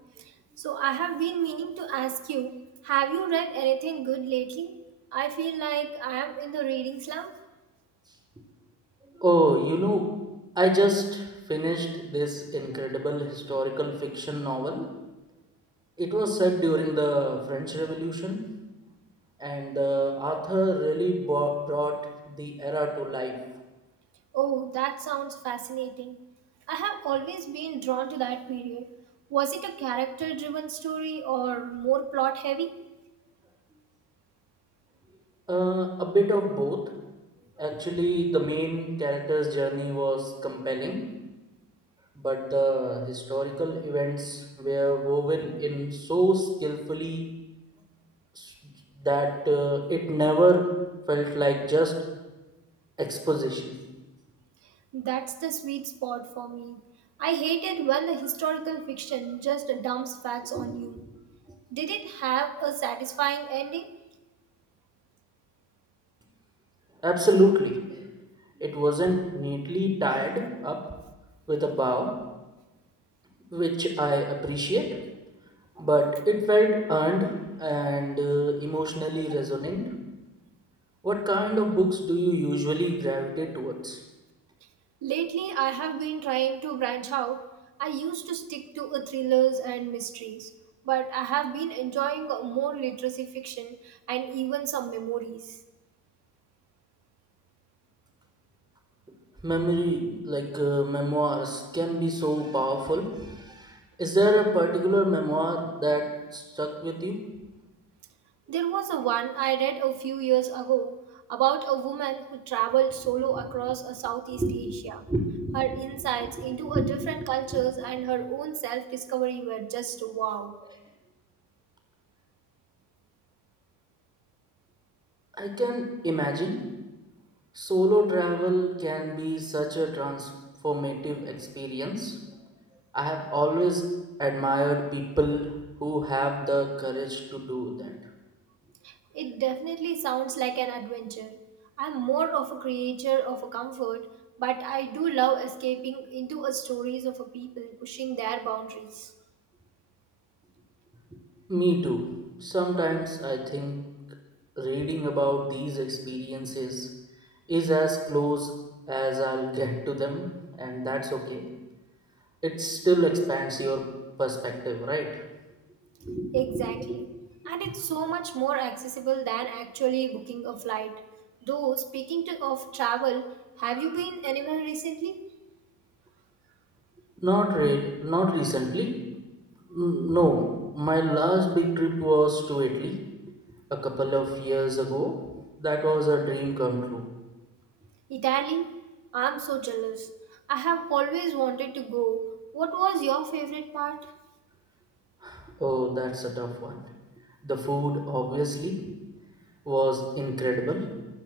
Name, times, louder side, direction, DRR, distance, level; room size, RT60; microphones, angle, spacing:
voice 1, 0.2-2.5 2.8-4.8 5.1-7.4 24.3-26.2 26.7-28.9 29.3-32.7 54.9-56.8 57.2-61.0 61.7-63.9 85.0-87.4 87.8-90.5 90.9-95.6 108.5-115.1 115.5-120.6 138.8-141.4 141.8-144.1 144.4-149.1 166.3-167.1 167.4-171.0 171.5-173.3 173.6-175.2 188.1-188.7 189.1-190.1 190.5-194.1, right 11 dB, 85° right, 9 dB, 1.7 m, -29 dB
voice 2, 9.2-10.1 10.6-14.9 16.0-18.5 19.4-22.0 22.3-23.4 35.5-36.9 37.6-41.1 42.1-47.3 48.4-48.5 49.0-50.7 51.1-51.9 53.0-53.8 60.5-60.7 67.0-68.0 68.6-70.8 71.5-72.1 73.5-75.0 75.8-79.9 81.0-84.0 99.4-103.7 104.0-107.2 114.4-114.5 115.1-115.6 116.7-116.9 125.4-126.6 127.6-130.3 130.6-132.2 132.9-133.8 134.2-135.5 135.8-137.9 151.5-152.0 152.4-153.8 154.6-156.9 157.5-158.5 158.9-160.3 160.6-161.4 162.4-163.9 164.2-165.2 166.0-166.7 177.2-179.0 179.7-182.9 183.7-185.2 185.6-187.0 195.2-196.8 197.4-198.9 199.7-200.9, right 1 dB, 10° right, 6 dB, 4.6 m, -26 dB
26.0 x 25.0 x 7.9 m, 1.1 s
cardioid pair, 170°, 39 cm